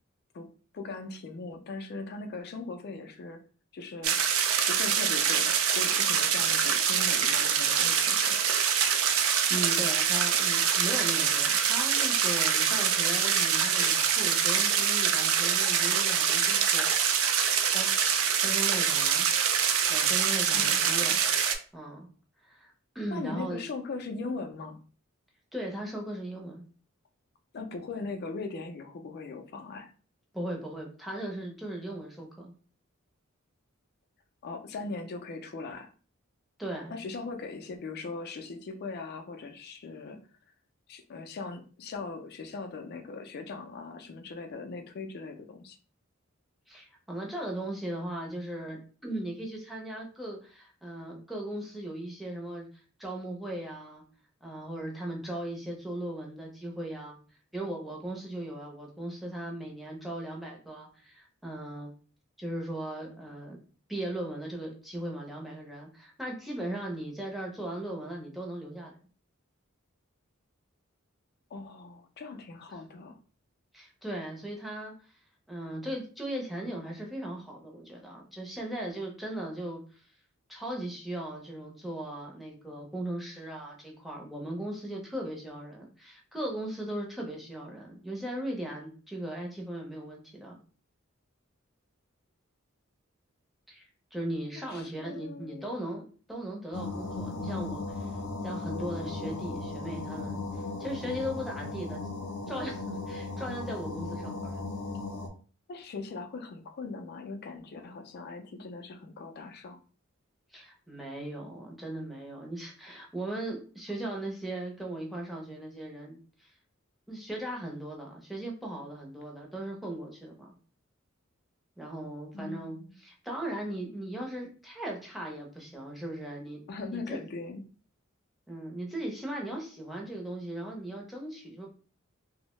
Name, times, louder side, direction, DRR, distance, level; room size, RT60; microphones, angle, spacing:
voice 1, 0.7-3.4 3.7-4.2 4.7-8.4 20.5-21.2 23.1-24.8 27.5-29.9 34.4-35.9 36.9-40.2 40.9-45.8 71.5-73.2 94.6-95.7 105.7-109.8 122.3-123.0 126.7-127.7, left 3 dB, 50° left, 5 dB, 0.4 m, -40 dB
sound 1, 4.0-21.5, right 8 dB, 75° right, 0.4 m, -25 dB
voice 2, 9.5-17.3 17.6-17.9 18.3-19.3 19.9-21.3 21.7-22.1 22.4-23.6 25.5-26.7 30.3-32.5 36.6-36.9 46.7-52.7 53.0-54.0 54.4-57.2 57.5-61.9 62.4-63.6 63.9-68.9 73.7-74.9 75.5-80.0 80.5-90.6 93.7-98.1 98.4-100.4 100.8-102.0 102.5-104.6 110.5-116.5 117.1-120.5 121.8-126.6 126.9-127.3 128.5-131.7, right 1 dB, ahead, -2 dB, 0.6 m, -38 dB
sound 2, 96.7-105.3, left 3 dB, 90° left, 0.6 m, -36 dB
2.6 x 2.0 x 3.0 m, 0.39 s
head